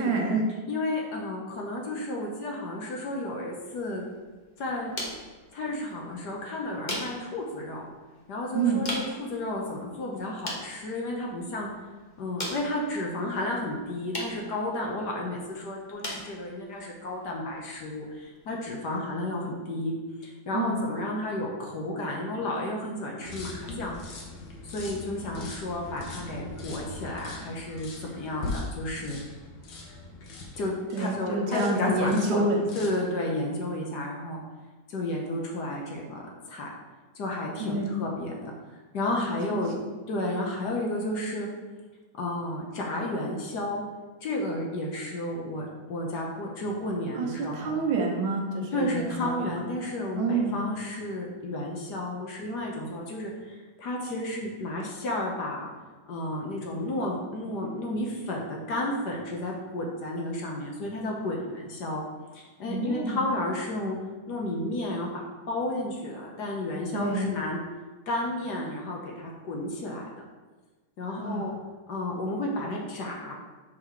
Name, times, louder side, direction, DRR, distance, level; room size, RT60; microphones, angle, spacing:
voice 1, 0.0-0.5 8.5-8.8 20.5-20.8 30.9-32.7 37.6-38.0 39.5-39.6 47.2-49.5 50.2-50.6 62.7-63.2 66.9-67.3 71.2-71.5, right 3 dB, 75° right, 1 dB, 1.7 m, -27 dB
voice 2, 0.7-4.1 4.6-4.9 5.5-7.8 8.3-11.7 12.2-19.9 20.2-23.9 24.6-29.2 30.5-32.4 32.7-34.4 34.9-36.2 36.5-36.7 37.1-38.5 38.9-39.7 40.1-41.5 42.2-43.9 44.2-47.8 48.7-55.7 56.1-62.0 62.3-64.0 64.3-67.6 68.1-70.1 71.0-71.5 71.9-73.3, left 1 dB, 60° left, -1 dB, 1.4 m, -32 dB
sound 1, 3.7-18.8, left 1 dB, 30° left, 0.9 m, -42 dB
sound 2, 23.2-31.1 31.5-31.8 32.1-33.0, left 2 dB, 75° left, 1.9 m, -40 dB
6.3 x 4.7 x 4.5 m, 1.3 s
omnidirectional pair, 2.3 m